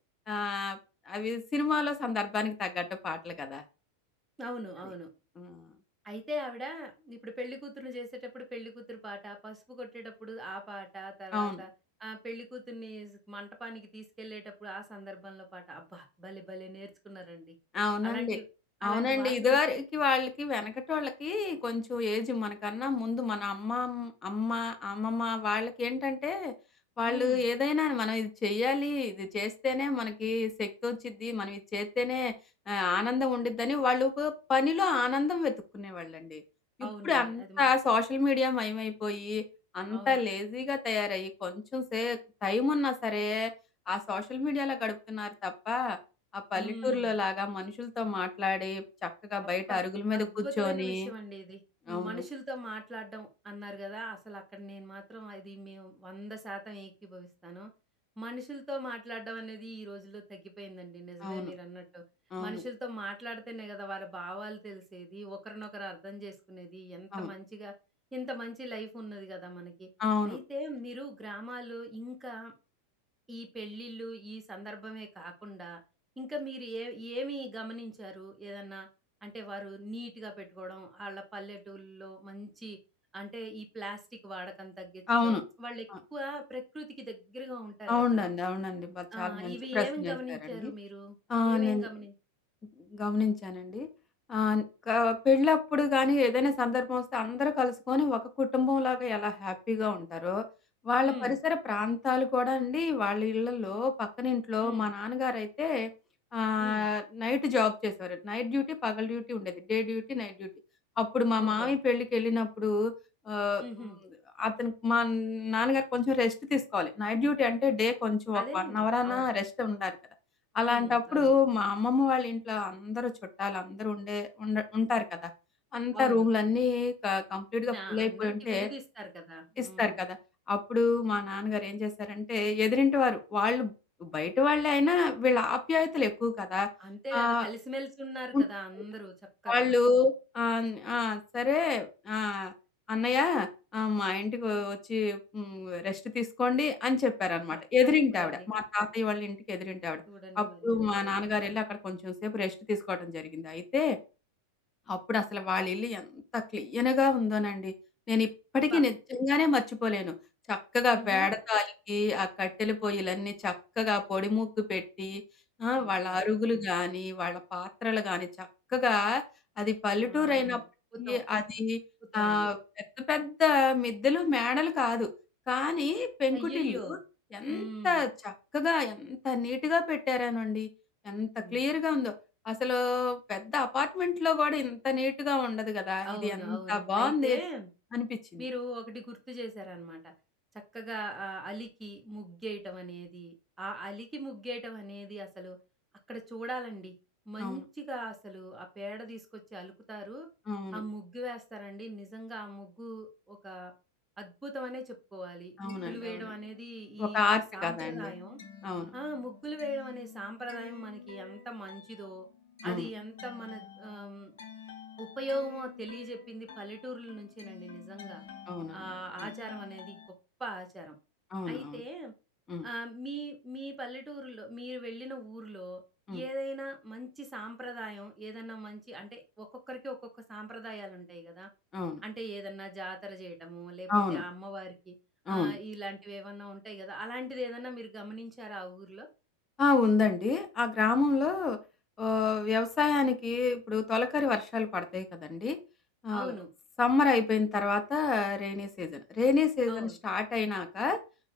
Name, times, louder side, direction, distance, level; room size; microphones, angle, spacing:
voice 1, 0.3-0.8 1.1-3.6 5.4-5.7 11.3-11.6 17.7-18.4 18.8-26.5 27.0-32.3 32.7-36.4 36.8-39.4 39.7-43.5 43.9-46.0 46.3-51.1 51.9-52.2 61.2-61.5 62.3-62.6 67.1-67.3 70.0-70.4 85.1-85.4 87.9-90.7 91.3-91.9 92.8-93.9 94.3-100.4 100.8-105.9 106.3-110.5 111.0-112.9 113.3-113.6 114.4-120.0 120.5-123.1 123.4-125.3 125.7-128.7 129.6-130.2 130.5-133.7 134.0-136.7 137.1-137.5 138.3-138.4 139.5-142.5 142.9-150.0 150.4-154.0 154.9-157.7 158.1-160.1 160.5-165.2 165.6-169.2 169.6-170.6 171.0-171.8 172.1-172.6 173.0-175.1 175.5-177.0 177.3-180.7 181.0-182.1 182.4-187.4 187.9-188.4 197.4-197.6 200.5-200.8 205.6-206.3 207.0-208.1 208.6-208.9 212.6-212.9 218.5-218.8 219.2-219.3 221.3-221.8 222.5-222.7 226.1-226.2 231.7-232.0 233.9-234.2 235.3-235.6 239.6-241.6 242.0-245.6 246.0-246.3 246.8-251.0, left 4 dB, 20° left, 0.5 m, -29 dB
voice 2, 4.4-5.1 6.0-11.7 12.0-17.6 18.0-18.4 18.8-19.8 27.0-27.4 36.8-37.7 39.9-40.2 46.5-47.2 49.4-49.8 50.1-57.7 58.2-62.0 62.4-67.7 68.1-69.9 70.3-72.5 73.3-75.8 76.2-78.9 79.2-82.8 83.1-85.9 86.1-88.4 89.1-91.2 91.4-92.1 101.0-101.4 104.6-104.9 106.6-106.9 111.4-111.7 113.6-114.0 118.3-119.2 120.7-121.3 125.9-126.3 127.7-130.0 136.8-139.1 139.4-139.8 147.5-147.6 148.1-148.5 150.1-151.0 158.7-158.8 160.9-161.3 165.8-166.2 170.0-170.6 170.9-171.2 172.1-172.5 176.3-177.0 177.5-178.0 181.4-181.6 186.0-187.7 188.4-190.1 190.7-195.6 196.1-196.9 197.3-200.3 200.7-203.7 204.2-208.4 208.9-212.3 212.6-214.3 215.0-218.2 218.7-220.0 220.4-221.0 221.5-222.1 222.6-225.8 226.1-231.5 232.0-234.9 235.3-239.1 246.1-246.5 249.7-250.0, equal, 15° right, 0.7 m, -41 dB
sound 1, 205.5-206.9 207.2-220.1, left 7 dB, 60° left, 0.8 m, -49 dB
3.8 x 2.5 x 3.3 m
figure-of-eight pair, 90°, 0 cm